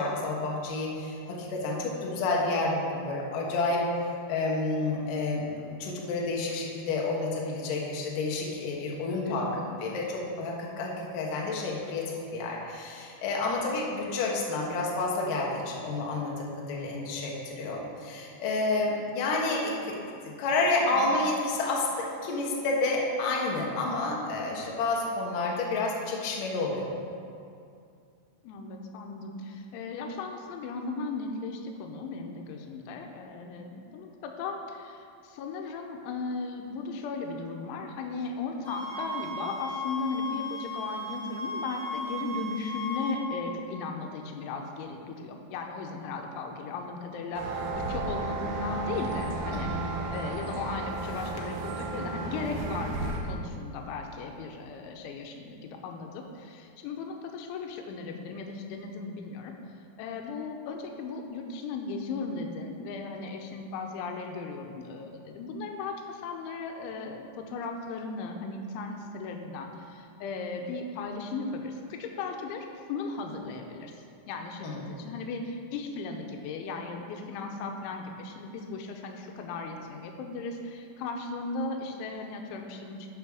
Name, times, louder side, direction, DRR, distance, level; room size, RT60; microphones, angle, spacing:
voice 1, 0.0-3.8 4.3-9.5 9.8-19.9 20.2-26.9 49.5-49.8 74.6-74.9, left 3 dB, 60° left, -3 dB, 2.4 m, -30 dB
voice 2, 9.3-9.6 20.9-21.1 28.4-59.5 60.0-83.1, left 4 dB, 90° left, 3 dB, 3.2 m, -36 dB
sound 1, 38.6-43.2, left 1 dB, 40° left, 1.8 m, -36 dB
sound 2, 47.3-53.2, right 3 dB, 75° right, 3.1 m, -33 dB
11.0 x 5.5 x 6.2 m, 2.4 s
omnidirectional pair, 5.3 m